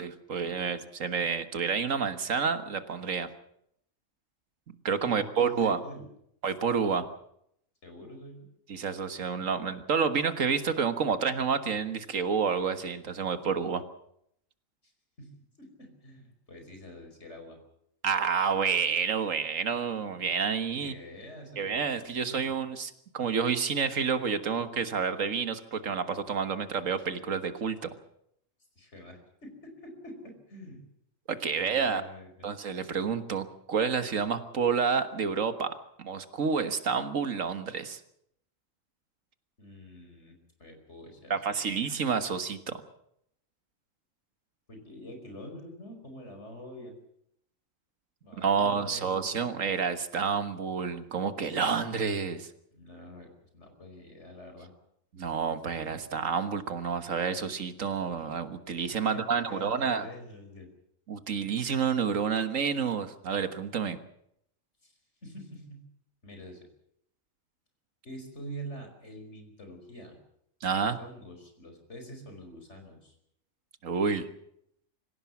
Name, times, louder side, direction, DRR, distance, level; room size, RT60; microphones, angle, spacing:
voice 1, 0.0-3.3 4.9-5.8 6.4-7.1 8.7-13.8 18.0-20.9 21.6-27.9 31.3-32.0 32.4-35.7 36.0-38.0 41.3-42.8 48.4-52.5 55.1-60.1 61.1-64.0 70.6-71.0 73.8-74.3, right 6 dB, 85° right, 10 dB, 1.8 m, -29 dB
voice 2, 5.0-6.0 7.8-8.5 14.8-14.9 15.2-15.3 15.6-17.6 20.8-22.5 28.8-30.8 31.6-32.5 39.6-41.7 44.7-46.9 48.2-49.3 52.7-54.7 58.9-60.7 64.8-64.9 65.2-65.8 66.2-66.7 68.0-70.2 70.8-73.1, equal, 60° left, 4 dB, 5.5 m, -46 dB
25.5 x 16.0 x 7.2 m, 0.73 s
omnidirectional pair, 1.3 m